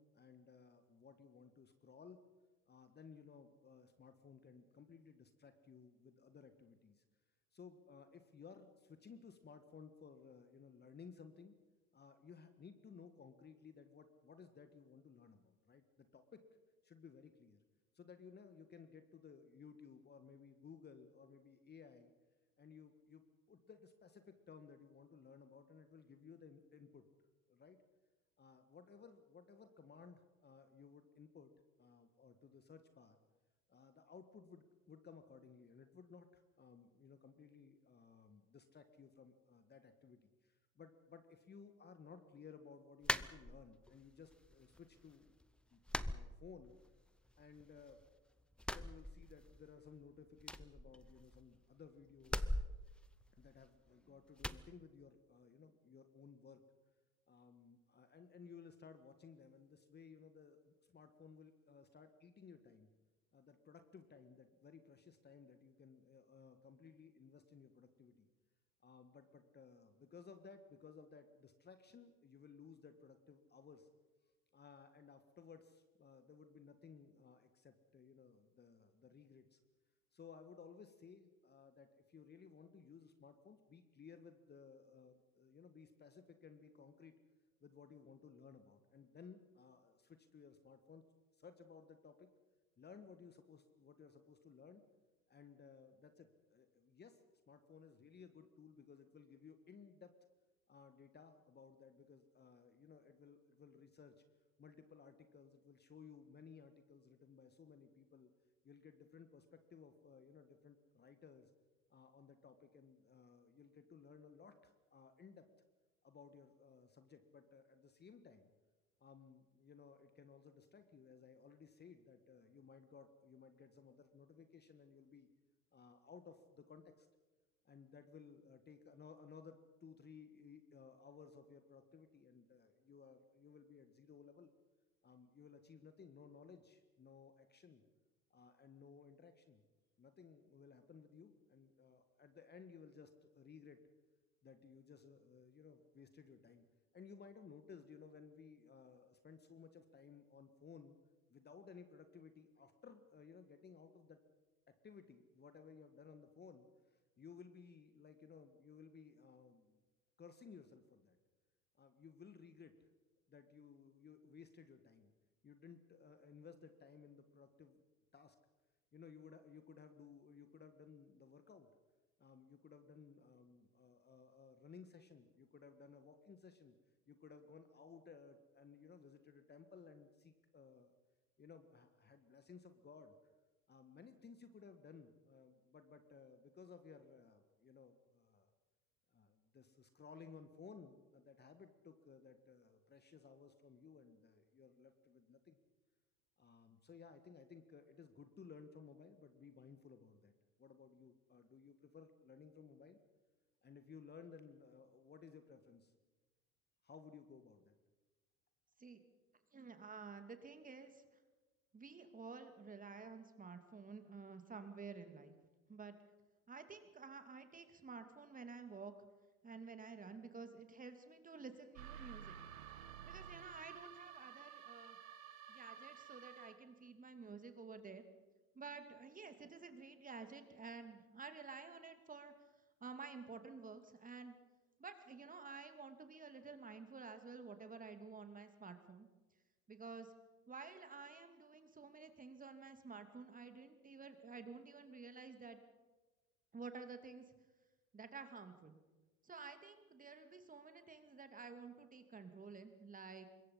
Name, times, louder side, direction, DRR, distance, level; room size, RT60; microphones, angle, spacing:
voice 1, 0.0-2.2 2.7-7.0 7.5-11.5 11.9-16.4 16.8-17.6 17.9-22.1 22.6-27.0 27.5-27.8 28.4-31.5 31.8-33.2 33.7-45.4 45.7-46.7 47.4-48.0 48.7-52.4 53.3-56.6 57.3-62.9 63.3-68.3 68.8-73.9 74.5-79.6 80.1-87.1 87.6-91.0 91.4-92.3 92.8-94.8 95.3-97.2 97.5-100.1 100.7-104.2 104.6-108.3 108.6-111.5 111.9-115.5 116.0-118.5 119.0-125.3 125.7-127.1 127.7-134.5 135.0-137.8 138.3-139.6 140.0-143.8 144.4-146.7 146.9-151.0 151.3-154.2 154.7-159.8 160.2-161.2 161.8-162.8 163.3-165.1 165.4-167.8 168.1-168.4 168.9-171.7 172.2-176.7 177.1-180.9 181.4-183.2 183.7-188.5 189.1-195.6 196.4-200.3 200.6-203.0 203.6-205.9 206.8-207.7, left 6 dB, 25° left, 10 dB, 1.7 m, -59 dB
sound 1, 43.0-43.9 44.3-45.0 45.3-45.4 45.9-47.0 47.3-48.1 48.5-49.7 50.0-50.1 50.4-51.6 52.2-53.9 54.4-54.7, left 1 dB, 5° left, 0.7 m, -42 dB
voice 2, 209.5-211.0 211.7-215.3 215.7-216.0 216.5-218.9 219.4-222.4 223.1-225.0 225.5-228.0 228.5-232.3 232.8-234.4 234.8-239.1 239.7-240.1 240.5-245.6 246.5-247.3 247.9-248.7 249.2-253.3, right 4 dB, 20° right, 9 dB, 2.6 m, -52 dB
sound 2, 221.8-226.7, right 9 dB, 70° right, 1.8 m, -53 dB
25.5 x 22.0 x 5.6 m, 1.2 s
hypercardioid pair, 75°, 41 cm